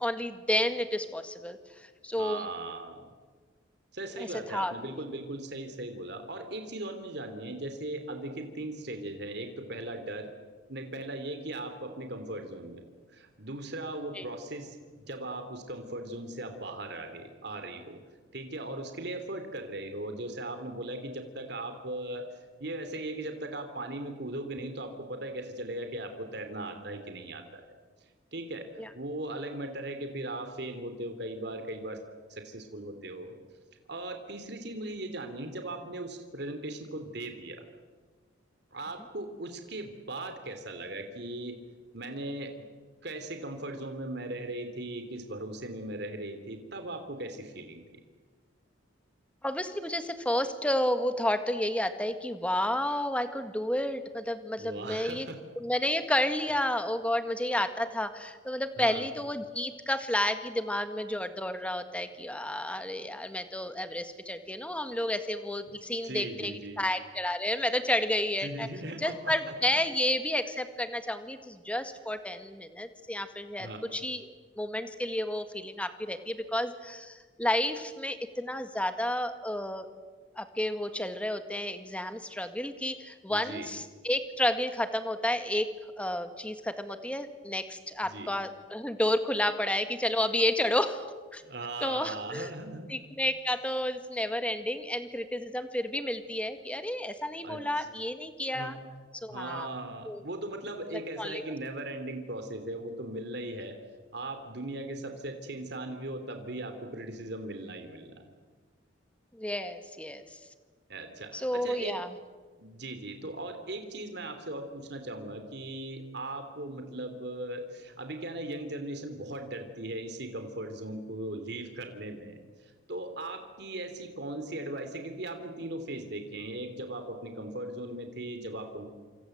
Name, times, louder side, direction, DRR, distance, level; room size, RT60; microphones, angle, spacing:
voice 1, 0.0-1.6 2.0-2.5 4.2-5.0 14.2-14.3 28.8-28.9 49.4-55.3 55.6-68.7 69.0-79.9 80.4-85.7 86.0-91.1 91.3-91.4 91.8-92.5 92.9-98.8 99.2-99.7 100.1-100.2 101.2-101.4 109.4-110.4 111.3-112.1, left 1 dB, 5° left, 9 dB, 1.7 m, -31 dB
voice 2, 2.2-3.1 3.9-10.3 10.7-18.0 18.3-27.7 28.3-28.7 28.9-32.0 32.3-33.3 33.9-37.6 38.7-41.6 41.9-42.5 43.0-47.8 54.6-55.4 58.8-59.1 66.0-66.8 68.4-69.1 69.5-69.6 73.6-73.8 83.3-83.7 88.0-88.3 91.4-92.9 97.4-97.9 98.5-98.8 99.3-103.8 104.1-108.3 110.9-112.0 112.6-128.9, right 1 dB, 55° right, 6 dB, 3.0 m, -38 dB
27.0 x 27.0 x 8.0 m, 1.4 s
head